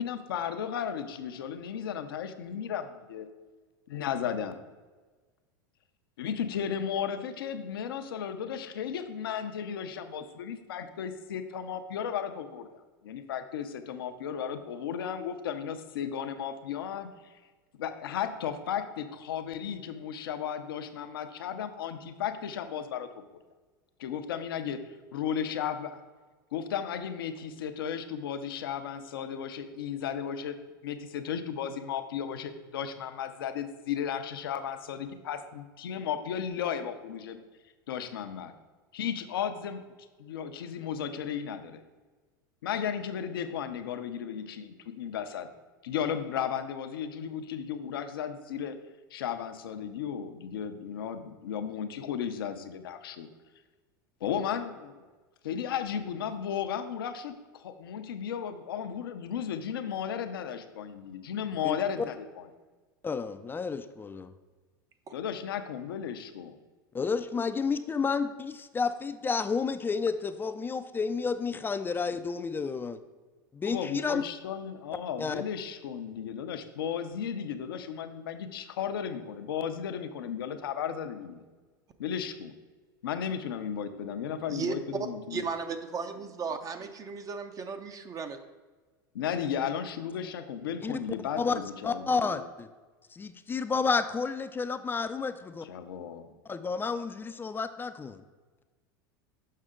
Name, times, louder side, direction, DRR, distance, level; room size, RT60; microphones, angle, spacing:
voice 1, 0.0-3.3 3.9-4.6 6.2-12.7 13.0-17.1 17.8-23.2 24.0-24.8 25.1-25.9 26.5-30.6 30.8-37.4 37.9-38.5 38.9-39.8 40.2-41.8 42.6-45.5 45.8-48.8 49.1-53.3 54.2-54.9 55.4-62.5 65.1-66.6 73.7-81.4 82.0-82.5 83.0-85.5 89.1-92.5 95.7-96.3, left 8 dB, 80° left, 8 dB, 0.6 m, -34 dB
voice 2, 61.6-62.1 63.0-64.3 66.9-73.0 73.5-74.2 75.2-75.4 90.8-91.0 91.4-92.7 93.1-95.7 96.5-98.2, left 5 dB, 20° left, 10 dB, 0.3 m, -31 dB
voice 3, 84.5-88.4, right 5 dB, 30° right, 8 dB, 0.6 m, -35 dB
6.5 x 5.6 x 3.7 m, 1.3 s
hypercardioid pair, 95°, 12 cm